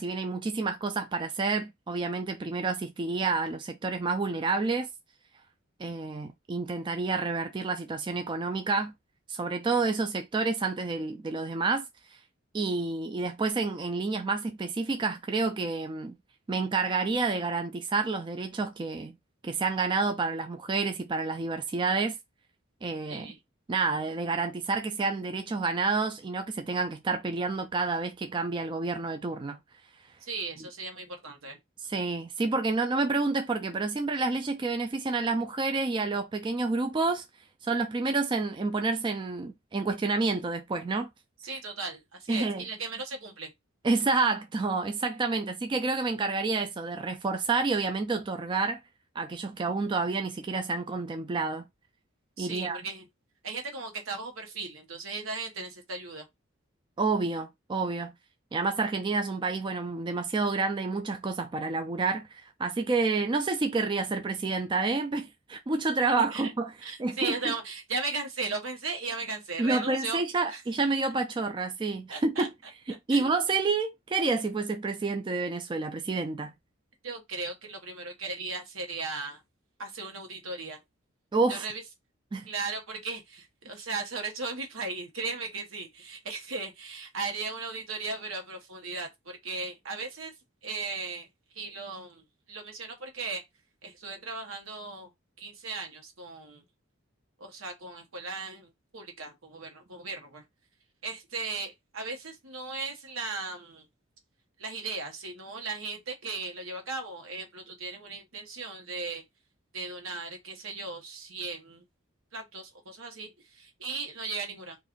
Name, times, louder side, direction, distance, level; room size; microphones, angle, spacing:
voice 1, 0.0-4.9 5.8-8.9 9.3-11.9 12.5-16.2 16.5-19.1 19.4-22.2 22.8-23.3 23.7-29.6 31.9-37.2 37.7-41.1 42.3-42.7 43.8-48.8 49.2-51.7 52.4-52.8 57.0-58.1 58.5-66.7 67.0-67.5 69.6-72.5 72.9-76.5 81.3-81.6 82.3-82.5, right 3 dB, 25° right, 0.3 m, -29 dB
voice 2, 30.2-31.6 41.4-43.5 52.4-53.1 53.4-56.3 66.3-66.5 66.8-70.2 70.5-70.6 72.1-72.5 72.9-73.3 77.0-79.4 79.8-80.8 81.5-81.8 82.5-90.3 90.6-91.3 91.5-93.4 93.8-95.1 95.4-96.6 97.4-100.4 101.0-103.9 104.6-109.2 109.7-111.8 112.3-114.8, right 3 dB, 80° right, 1.0 m, -37 dB
2.5 x 2.4 x 3.5 m
head